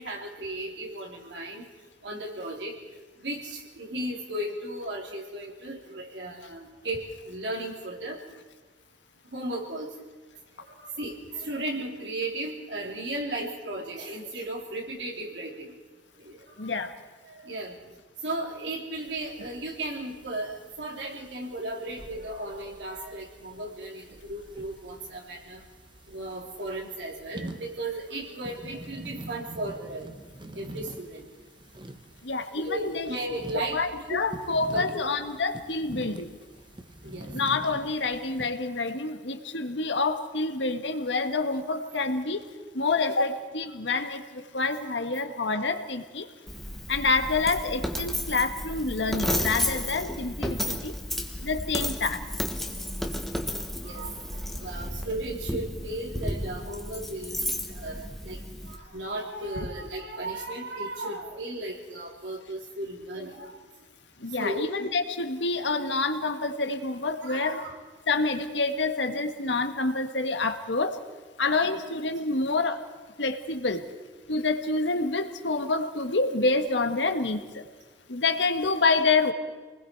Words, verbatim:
have a creative on a mind on the project which he is going to or she is going to uh, get learning for the homework also. See, student do creative a real life project instead of repetitive writing. Yeah. Yeah. So it will be uh, you can uh, for that you can collaborate with the online tasks like homework done in the group group WhatsApp and uh, forums as well, because it going it will be fun for uh, every student. Yeah, even they should like want the focus on the skill building. Yes. Not only writing, writing, writing. It should be of skill building where the homework can be more effective when it requires higher order thinking and as well as extends classroom learning rather than simply repeating the same task. Yes, uh, students should feel that uh, homework is uh, like not uh, like punishment. It should feel like uh, purposeful learning. Yeah, So even there should be a non-compulsory homework where some educators suggest non-compulsory approach, allowing students more flexible to the choosing which homework to be based on their needs. They can do by their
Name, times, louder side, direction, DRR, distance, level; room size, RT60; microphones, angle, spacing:
voice 1, 0.0-1.6 2.0-2.8 3.2-8.2 9.3-9.9 10.7-15.7 16.2-16.7 17.2-17.8 18.2-25.6 26.1-30.1 30.5-31.3 32.5-33.8 34.1-34.2 34.7-35.0 37.0-37.3 53.8-57.4 57.7-58.4 58.7-63.5 64.4-64.7 67.2-67.7 71.6-71.7, right 1 dB, 75° right, 0 dB, 3.5 m, -35 dB
voice 2, 16.6-16.9 32.2-33.1 33.7-36.3 37.3-42.4 42.7-46.3 46.9-50.9 51.4-52.2 64.2-67.6 68.1-71.0 71.4-72.8 73.2-73.8 74.3-77.6 78.1-79.3, left 3 dB, 85° left, 7 dB, 1.6 m, -27 dB
sound 1, 18.9-38.5, right 1 dB, 25° right, 1.1 m, -46 dB
Coin (dropping), 46.5-58.8, equal, ahead, 1.4 m, -33 dB
28.0 x 20.0 x 4.6 m, 1.4 s
head